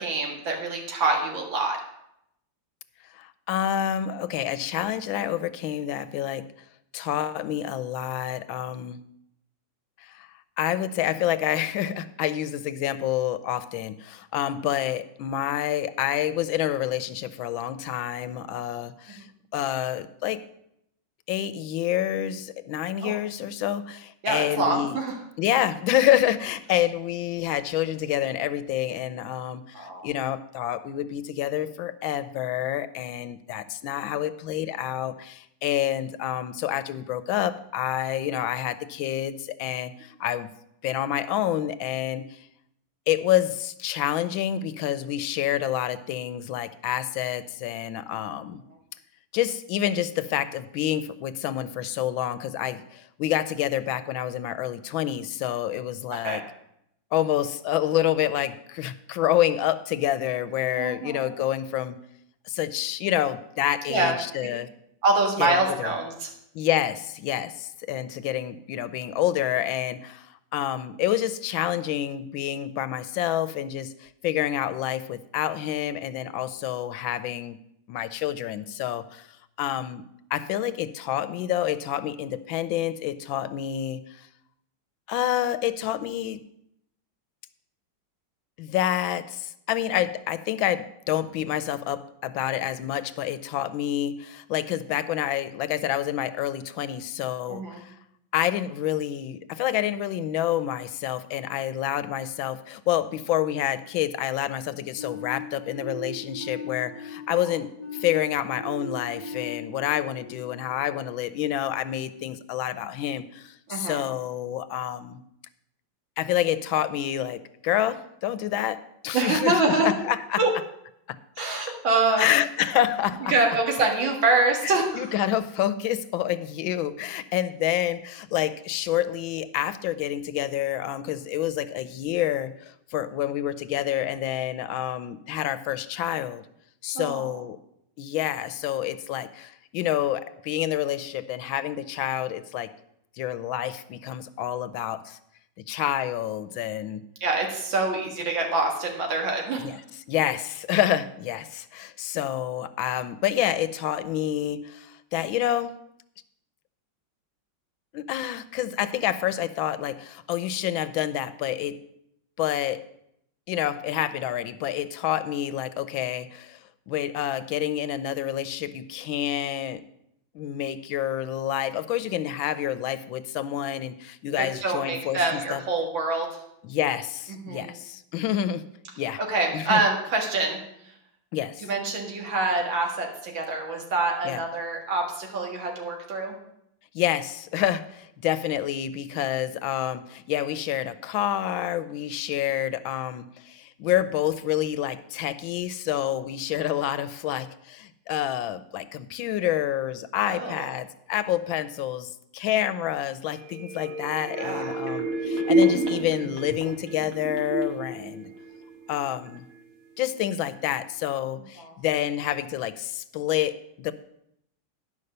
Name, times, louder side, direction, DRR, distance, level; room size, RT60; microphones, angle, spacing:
voice 1, 0.0-1.8 23.0-23.1 24.2-25.1 29.7-30.1 56.1-56.4 60.8-61.4 63.9-64.1 65.0-66.3 97.5-97.8 107.3-107.4 113.7-114.0 119.1-119.9 120.4-120.5 121.4-122.3 123.3-125.1 136.9-137.3 147.2-149.7 174.4-176.4 177.4-177.7 179.3-180.6 181.6-186.3 200.2-200.7 204.3-204.8 211.6-211.7, right 2 dB, 80° right, 2 dB, 2.5 m, -25 dB
voice 2, 3.1-6.5 6.9-9.0 10.0-10.3 10.6-19.3 19.5-20.4 21.3-25.0 25.4-40.5 40.8-42.4 43.1-48.6 49.3-56.4 57.1-62.0 62.5-64.7 65.4-65.9 66.5-70.3 70.5-77.6 77.9-79.3 79.6-80.0 80.3-84.3 85.1-86.4 88.6-97.9 98.3-115.2 116.2-120.4 121.1-121.2 122.2-123.3 124.6-136.4 136.8-137.6 138.0-142.7 143.2-145.2 145.7-147.0 149.6-149.8 150.1-155.8 157.9-161.8 162.4-162.8 163.5-166.6 166.9-169.8 170.3-175.6 176.6-178.7 179.0-179.2 179.5-179.8 181.3-181.6 184.2-184.4 186.9-208.3 208.9-209.4 210.0-213.9, left 12 dB, 90° left, 13 dB, 1.4 m, -28 dB
sound 1, 105.0-111.7, left 4 dB, 30° left, 1.4 m, -38 dB
sound 2, 203.3-209.0 209.4-209.5, equal, 45° right, 2.3 m, -28 dB
11.0 x 5.5 x 6.6 m, 0.76 s
omnidirectional pair, 2.1 m